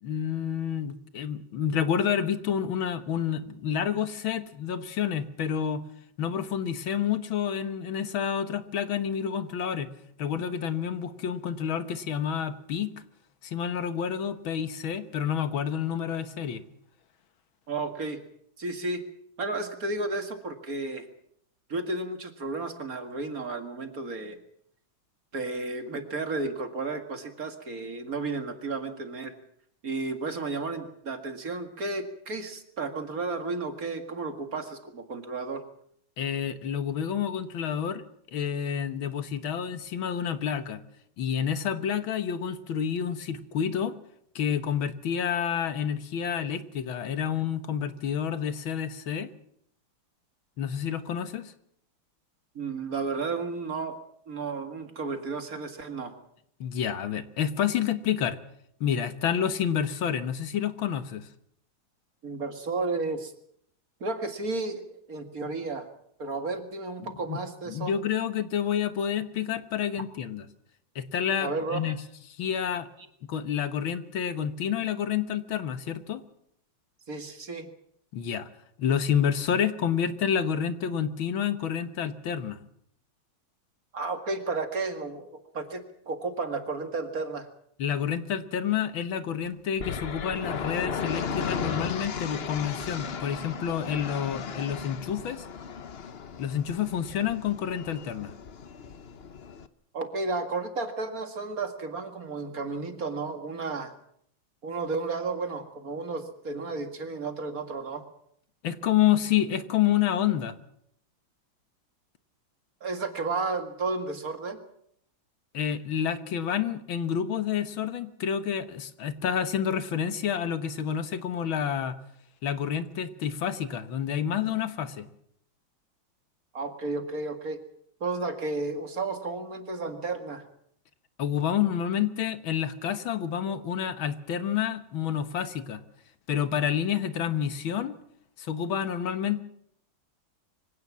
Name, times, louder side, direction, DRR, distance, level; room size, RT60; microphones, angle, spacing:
voice 1, 0.0-5.8 6.2-9.9 10.2-12.9 13.4-16.6 36.2-38.0 38.3-40.8 41.2-44.0 44.4-49.3 50.6-51.5 56.6-58.4 58.8-61.3 67.0-67.4 67.7-70.4 71.0-72.0 72.4-72.9 73.2-76.2 78.1-78.5 78.8-82.6 87.8-95.5 96.4-98.3 108.6-110.6 115.5-122.0 122.4-125.1 131.2-135.8 136.3-137.9 138.4-139.4, left 8 dB, 85° left, 11 dB, 2.1 m, -29 dB
voice 2, 17.7-18.2 18.6-19.0 19.4-21.1 21.7-24.4 25.3-29.3 29.8-35.6 52.6-54.0 54.3-56.1 62.2-63.3 64.0-65.9 66.2-67.9 71.4-71.9 77.1-77.7 83.9-87.5 99.9-103.9 104.6-108.0 112.8-114.6 126.5-127.6 128.0-130.4, right 3 dB, 45° right, 7 dB, 2.3 m, -33 dB
sound 1, 89.8-99.7, left 6 dB, 45° left, 0.8 m, -36 dB
24.5 x 17.0 x 7.4 m, 0.70 s
omnidirectional pair, 2.2 m